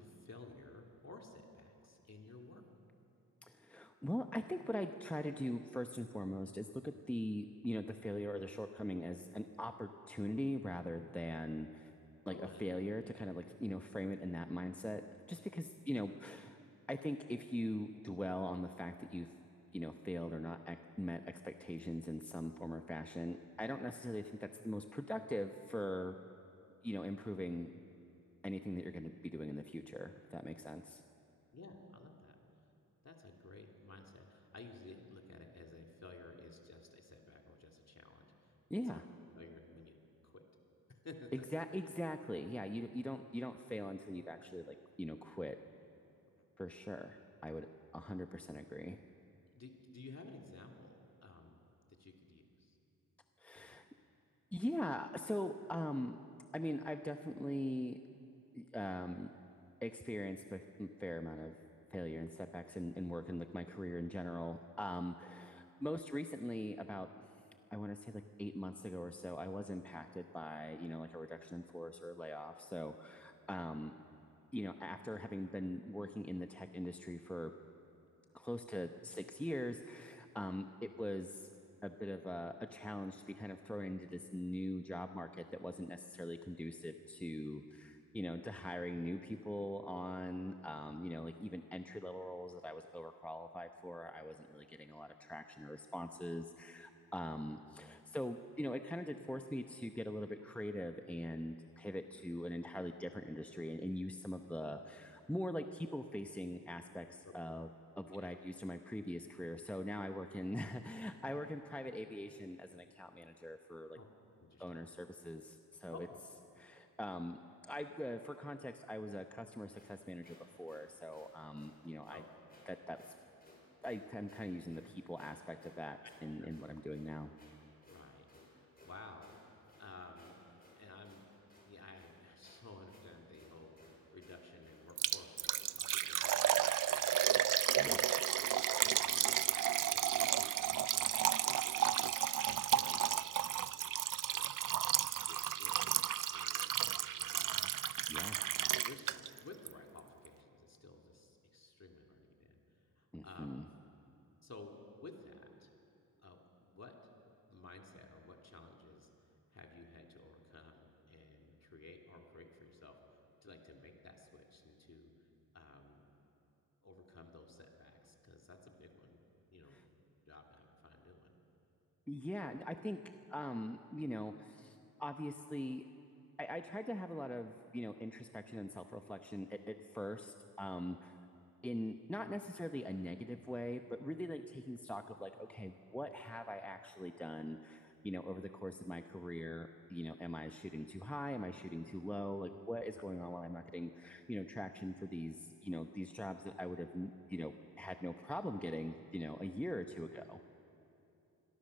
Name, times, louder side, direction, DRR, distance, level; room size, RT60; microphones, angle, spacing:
voice 1, 0.0-2.6 12.3-12.6 31.5-32.4 33.0-38.5 38.9-39.0 39.3-39.9 40.2-40.4 40.9-41.4 49.5-51.6 52.0-52.8 53.5-53.8 97.1-97.2 107.2-107.3 108.1-108.3 113.9-114.1 114.4-114.8 115.9-116.2 122.1-122.3 126.4-126.6 127.8-130.4 130.7-131.3 131.6-138.1 138.8-139.4 139.8-141.3 142.7-144.0 144.3-144.8 145.2-145.9 146.3-147.7 148.3-148.4 148.8-152.6 153.0-153.5 154.4-155.7 156.2-157.0 157.5-159.1 159.5-163.0 163.4-165.1 165.5-166.0 166.8-169.2 169.5-169.8 170.3-171.3 192.9-193.0, left 3 dB, 45° left, 2 dB, 2.9 m, -55 dB
voice 2, 3.4-11.9 12.3-16.6 16.9-19.3 19.7-26.2 26.8-27.7 28.4-31.0 38.7-39.0 41.3-45.6 46.6-47.7 47.9-49.0 53.4-53.8 54.5-56.2 56.5-58.0 58.5-59.3 59.8-61.5 61.9-67.1 67.7-73.9 74.5-77.5 78.3-80.7 81.0-81.5 81.8-107.7 108.0-114.0 114.6-116.1 116.6-122.2 122.7-123.0 123.8-127.3 137.7-138.3 148.1-148.4 153.1-153.7 169.7-169.8 172.1-173.0 173.3-175.8 176.4-181.2 181.6-200.4, left 1 dB, 5° left, 6 dB, 0.9 m, -43 dB
sound 1, 119.7-139.4, left 2 dB, 25° left, 5.8 m, -63 dB
Liquid, 135.0-149.4 149.7-149.8 150.2-150.3, right 10 dB, 60° right, 0.5 m, -33 dB
27.0 x 22.5 x 6.6 m, 2.7 s
wide cardioid pair, 90°, 36 cm